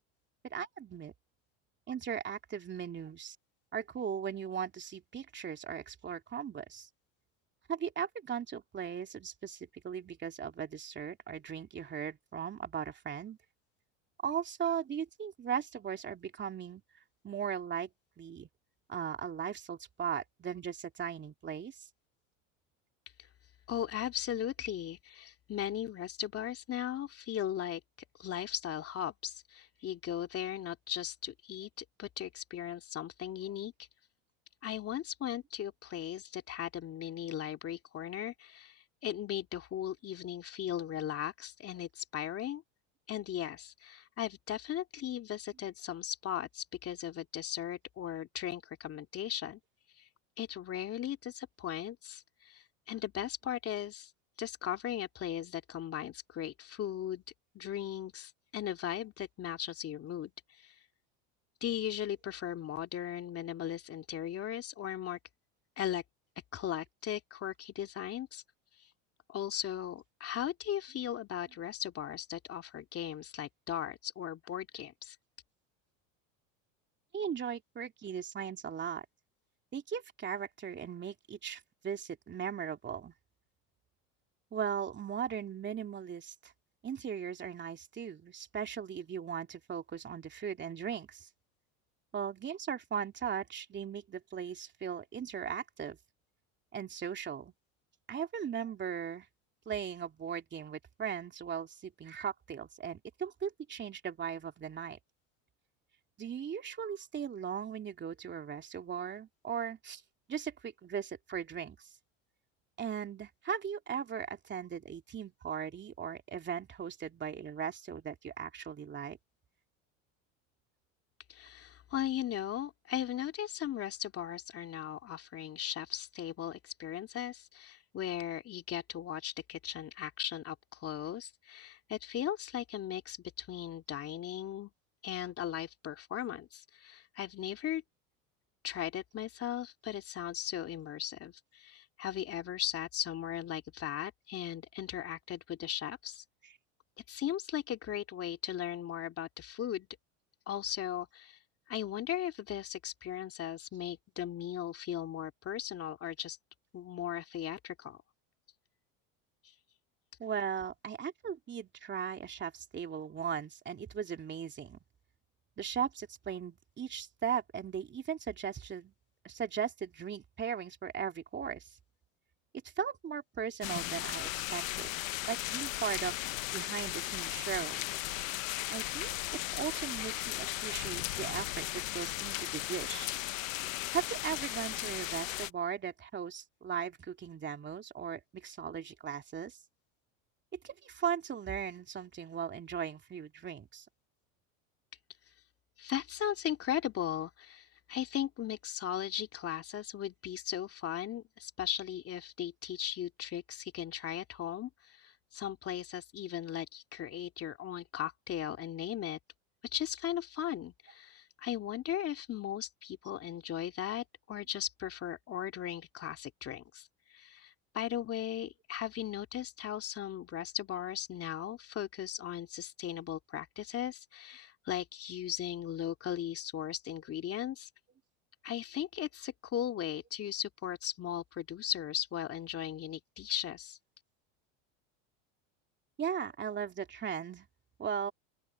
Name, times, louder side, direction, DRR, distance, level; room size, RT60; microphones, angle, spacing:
voice 1, 0.5-1.1 1.9-3.3 3.7-6.9 7.7-13.4 14.2-16.8 17.2-17.9 18.2-18.5 18.9-21.8 77.1-79.0 79.7-83.1 84.5-86.5 86.8-91.3 92.1-96.0 96.7-97.5 98.1-99.3 99.7-105.0 106.2-110.0 110.3-111.9 112.8-119.2 146.4-146.5 160.2-164.8 165.6-168.9 169.2-171.8 172.8-174.9 175.3-176.2 176.5-177.8 178.7-183.1 183.9-189.6 190.6-193.9 236.0-237.5 237.8-238.1, right 8 dB, 30° right, 3.0 m, -38 dB
voice 2, 23.7-27.8 28.2-33.7 34.6-42.6 43.1-49.6 50.0-50.1 50.4-54.1 54.4-57.2 57.5-60.7 61.6-65.2 65.8-66.0 66.5-68.4 69.3-75.2 121.3-134.7 135.0-137.8 138.6-146.2 147.1-149.9 150.5-151.4 151.7-156.4 156.7-158.0 195.8-209.2 209.7-227.7 228.4-233.8, left 11 dB, 35° left, 2.5 m, -37 dB
sound 1, 173.6-185.5, left 18 dB, 90° left, 0.8 m, -36 dB
open air
supercardioid pair, 115°, 38 cm